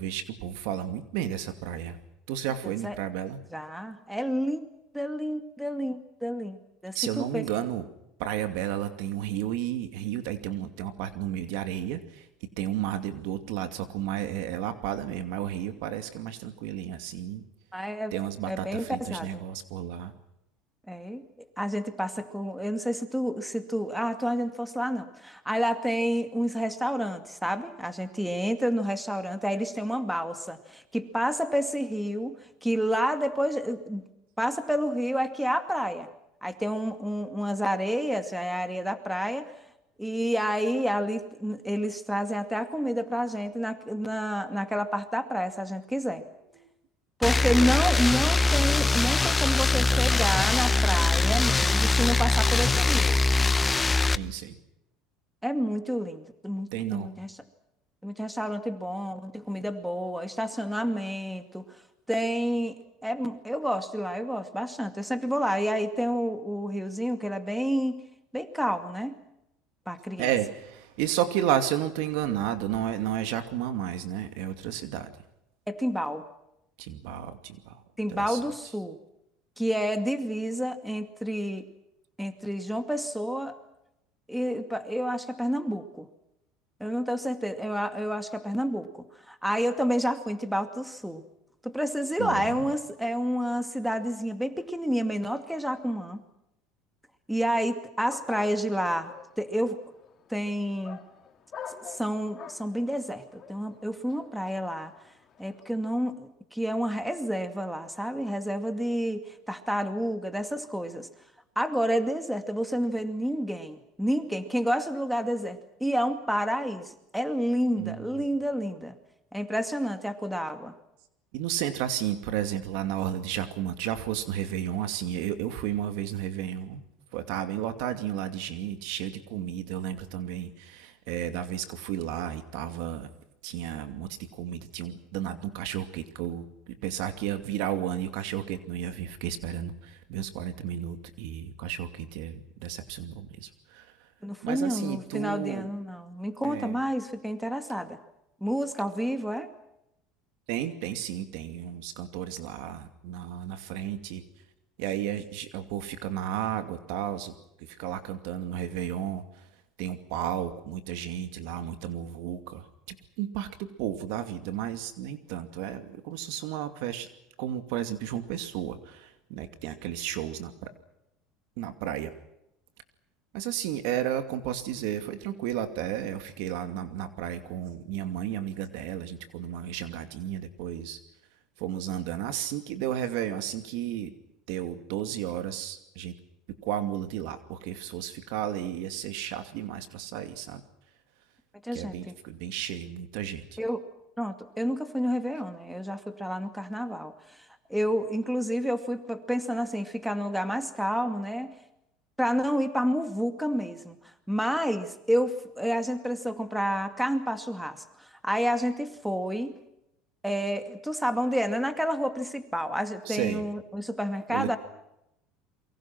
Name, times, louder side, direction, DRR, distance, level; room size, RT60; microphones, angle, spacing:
voice 1, 0.0-2.0 2.3-3.4 6.9-7.9 8.2-12.3 12.6-17.5 18.1-20.1 54.2-54.6 56.7-57.1 70.2-75.1 76.8-77.8 78.1-78.4 92.2-92.7 117.8-118.1 121.3-126.8 127.1-133.1 133.4-143.9 144.4-145.7 146.4-146.8 150.5-154.2 154.8-159.5 159.8-167.1 167.4-170.7 171.6-172.1 173.3-181.0 181.6-184.1 184.5-186.1 186.6-190.6 191.7-193.6 213.1-213.4 214.3-214.6, right 11 dB, 75° right, 9 dB, 2.5 m, -33 dB
voice 2, 2.6-3.0 3.5-4.6 4.9-6.6 6.8-7.4 17.7-18.1 18.5-19.4 20.9-21.2 21.6-34.0 34.4-36.1 36.4-39.5 40.0-46.2 47.2-53.2 55.4-57.3 58.0-61.8 62.1-67.9 68.3-69.2 69.9-70.3 75.7-76.2 78.0-79.0 79.6-81.6 82.2-83.6 84.3-86.1 86.8-88.9 89.3-91.2 91.6-96.2 97.3-99.8 100.3-101.0 101.9-104.9 105.4-111.1 111.6-119.0 119.3-120.7 144.2-148.0 148.4-149.5 191.6-192.1 193.6-193.8 194.2-197.1 197.7-201.6 202.2-204.0 204.3-209.6 210.2-214.6, equal, ahead, 8 dB, 2.3 m, -29 dB
sound 1, 47.2-54.2, left 3 dB, 15° left, 0.9 m, -23 dB
sound 2, 98.1-105.6, left 7 dB, 35° left, 3.4 m, -47 dB
28.5 x 23.5 x 6.1 m, 0.82 s
supercardioid pair, 125°, 0 cm